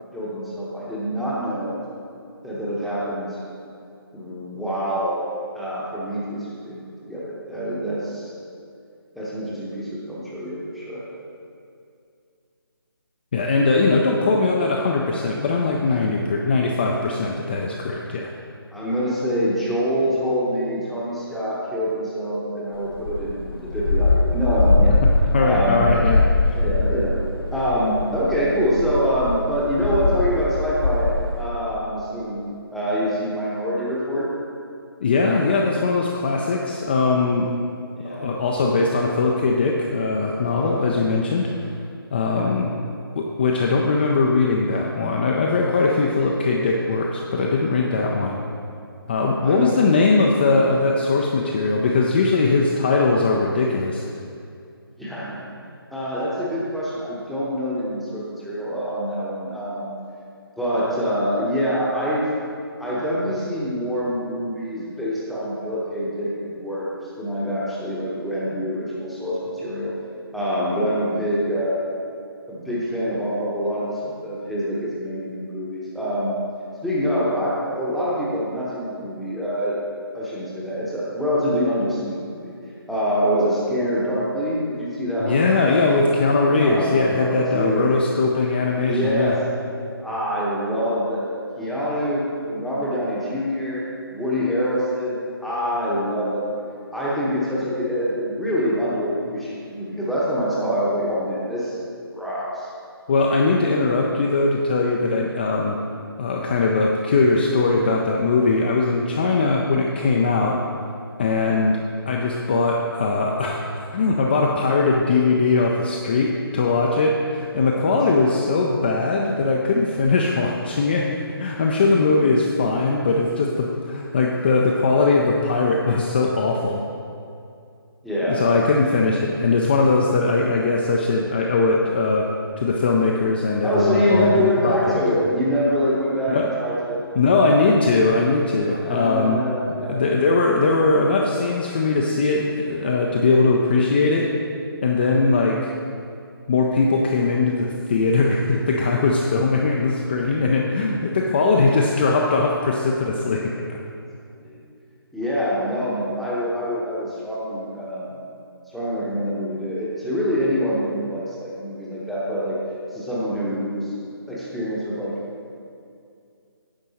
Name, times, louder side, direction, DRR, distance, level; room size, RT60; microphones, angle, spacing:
voice 1, 0.1-1.8 2.4-3.4 4.1-5.2 5.5-8.3 9.1-11.0 18.7-24.9 25.4-25.8 26.6-27.1 27.5-31.1 31.4-32.4 32.7-34.3 38.0-38.3 40.5-40.8 42.2-42.5 49.4-49.9 52.4-52.6 55.0-55.4 55.9-59.9 60.6-62.3 62.8-66.9 67.2-69.9 70.3-71.9 72.5-76.4 76.8-79.9 80.1-82.5 82.9-85.4 86.5-87.9 88.8-89.4 90.0-91.2 91.6-93.8 94.1-96.6 96.9-101.8 102.1-102.7 121.5-121.8 128.0-128.4 133.6-137.0 138.8-140.0 154.4-154.6 155.1-158.2 158.7-162.6 162.9-163.9 164.3-165.1, equal, ahead, -8 dB, 0.8 m, -25 dB
voice 2, 13.3-18.3 25.3-26.6 35.0-37.5 38.0-41.7 42.1-42.7 43.2-48.4 49.1-54.0 85.2-89.4 103.1-105.8 106.2-110.6 111.2-111.8 112.1-113.6 113.9-121.1 121.4-126.8 128.3-132.3 132.6-135.0 136.3-136.5 137.2-139.4 139.9-144.3 144.8-145.7 146.5-153.5, left 3 dB, 25° left, -1 dB, 0.4 m, -20 dB
sound 1, 22.9-31.4, left 3 dB, 65° left, 0.8 m, -21 dB
9.7 x 6.2 x 4.1 m, 2.4 s
figure-of-eight pair, 150°, 13 cm